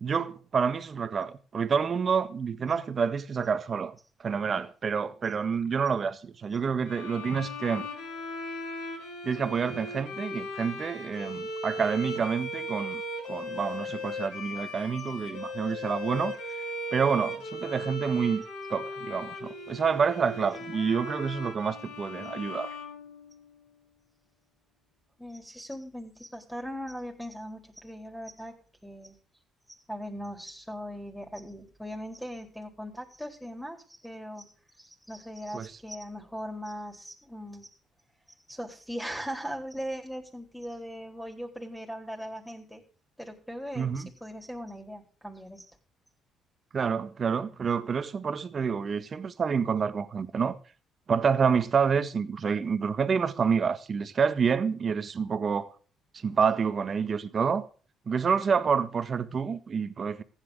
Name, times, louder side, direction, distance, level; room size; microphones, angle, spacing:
voice 1, 0.0-4.0 4.2-7.9 9.2-13.0 13.3-16.3 16.9-18.4 18.7-22.7 35.5-35.7 43.7-44.1 46.7-50.6 51.1-55.7 56.2-57.7 58.1-60.2, right 6 dB, 45° right, 1.6 m, -28 dB
sound 1, 6.8-23.7, left 1 dB, 80° left, 6.6 m, -38 dB
voice 2, 25.2-28.5 28.8-29.2 29.7-37.7 38.5-42.8 43.2-45.7, equal, 5° left, 4.2 m, -39 dB
15.5 x 9.8 x 6.7 m
supercardioid pair, 75°, 0 cm